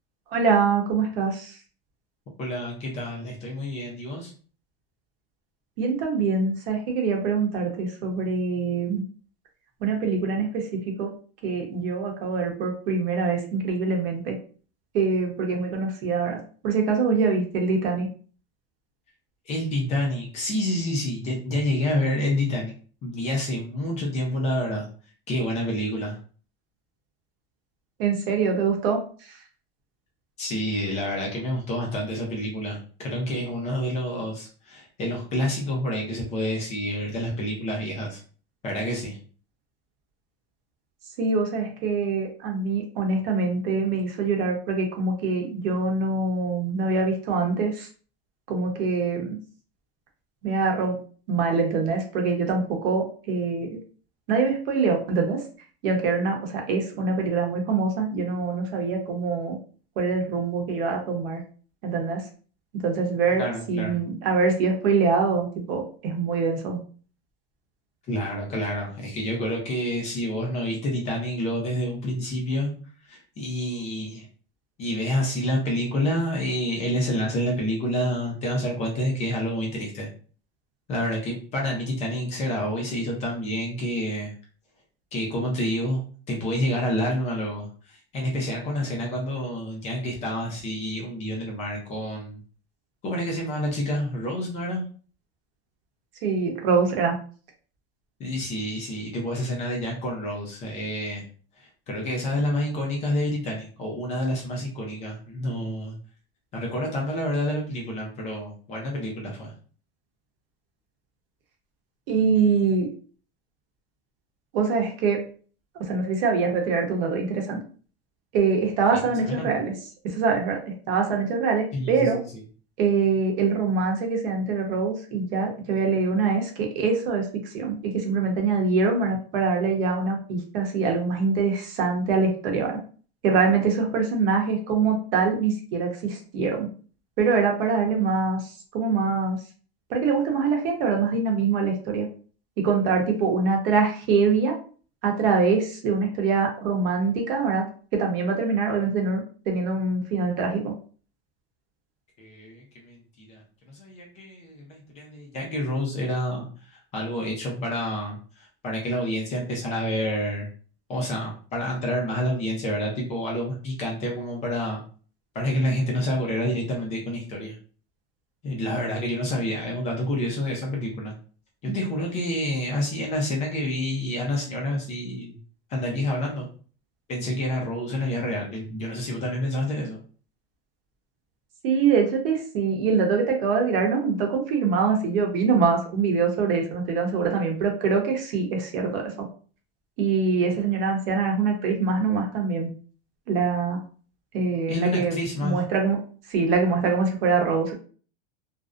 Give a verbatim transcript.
Hola, ¿cómo estás? Hola, ¿qué tal? Estoy muy bien. ¿Y vos? Bien también. Sabes que quería preguntarte sobre una película en específico que yo acabo de ver por primera vez increíblemente, eh, porque es muy conocida, ¿verdad? Por si acaso vos ya viste el Titanic. El Titanic. Sí, sí, sí, sí. Ya, ya llegué a ver el Titanic. Vi hace mucho tiempo, la verdad. Qué buena película. ¿En serio? ¿Te gustó? Sí, la verdad que me gustó bastante esa película. Creo que es uno de los de los clásicos por ahí que se puede decir de las películas viejas. ¿Verdad que sí? Sí, vos sabes que a mí honestamente me hizo llorar porque como que yo no, no había visto antes, como que me agarró mal, ¿entendés? Porque yo tampoco, eh, nadie me spoileó, ¿entendés? Y aunque era una, o sea, es una película muy famosa, yo no, no sabía cómo, cuál era el rumbo que iba a tomar, ¿entendés? Entonces ver Claro, claro. sin haber sido spoileado, tipo, es muy denso. Claro, claro. Es que yo creo que si vos no viste Titanic luego desde un principio y, y ves así la película, y el desenlace de la película, te vas a dar cuenta de que es algo muy triste. La verdad que para mí Titanic se grabó y se hizo tan bien que, que como te digo, te puede llegar al alma luego. En especial con la escena cuando Jack estaba así hundido en el mar con... ¿Cómo era que se llamaba la chica? Rose, ¿no era? Sí, Rose era. Y sí, sí, y tipo esa escena de Jack con Rose. eh, creo que esa es de las más icónicas de Titanic, o una de las más icónicas. No, no recuerdo tanto la verdad de la película, pero buena película fue. Y vos sabés que, o sea, no sé si sabías, voy a tirarte un dato interesante. Eh, está Sí, basado en decime hechos nomás. reales, eso sabes, ¿verdad? Está basado en hechos reales, Sí, sí, pero sí, sí. eh, el romance que se da entre Rose y Jack, yo había leído una vez que eso es ficción y que simplemente añadieron, ¿verdad? Para darle ya una pista así, algo más interesante a la historia, ¿verdad? Que realmente esos personajes como tal ni siquiera existieron, pero era para darle más, como más, para que le guste más a la gente, ¿verdad? Más dinamismo a la historia y contar tipo una tragedia a través de una historia romántica, ¿verdad? Que también va a terminar, obviamente, tener- teniendo un final trágico. Qué, qué mentira. Yo no sabía que la historia de Jack y Rose era algo hecho para, para que la audiencia empezara a ver, o sea, para atraer más a la audiencia, ¿verdad? Tipo algo más picante como para, para que la gente no se aburriera directamente con la historia. Eh, La verdad que yo no sabía, es un dato curioso de esa película. Yo te juro que así en la escena que vi a la señora así, a la vieja hablando, pensé que era Rose en la vida real. Yo, yo no sé si vos también pensaste eso. Sí, de hecho que sí. Y el dato que te acabo de tirar no es un dato confirmado, así yo vi nomás un video sobre eso, no estoy tan segura también, pero creo que sí es cierto eso. Y esa señora anciana es una actriz más nomás también, la, eh, Es la una que actriz más. muestra como, sí, la que muestra como si fuera Rose.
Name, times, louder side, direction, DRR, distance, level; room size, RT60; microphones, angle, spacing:
voice 1, 0.3-1.6 5.8-9.0 9.8-11.1 11.4-14.3 14.9-16.4 16.6-18.1 28.0-29.4 41.2-47.9 48.5-49.4 50.4-51.0 51.3-53.8 54.3-55.4 55.8-59.6 60.0-61.4 61.8-62.2 62.8-63.4 63.7-66.8 96.2-97.2 112.1-112.9 114.5-115.2 115.8-117.6 118.3-119.7 120.0-122.2 122.8-132.8 133.2-136.7 137.2-139.4 139.9-142.1 142.6-144.5 145.0-147.6 147.9-150.7 171.6-171.8 181.6-189.3 190.0-192.7 193.3-193.8 194.3-195.2 195.4-196.0 196.3-197.7, right 4 dB, 60° right, 2 dB, 0.8 m, -24 dB
voice 2, 2.4-4.3 19.5-22.7 23.0-24.9 25.3-26.2 30.4-38.2 38.6-39.2 63.4-64.0 68.1-72.7 73.0-74.2 74.8-80.1 80.9-84.3 85.1-92.4 93.0-94.8 98.2-101.2 101.6-105.9 106.5-109.5 118.9-119.5 121.7-122.2 152.2-153.4 153.7-160.5 160.9-164.8 165.3-167.6 168.4-171.1 171.6-175.4 175.7-176.5 177.1-180.0 194.7-195.6, equal, 20° left, -1 dB, 0.4 m, -28 dB
2.5 x 2.0 x 2.4 m, 0.41 s
supercardioid pair, 160°, 32 cm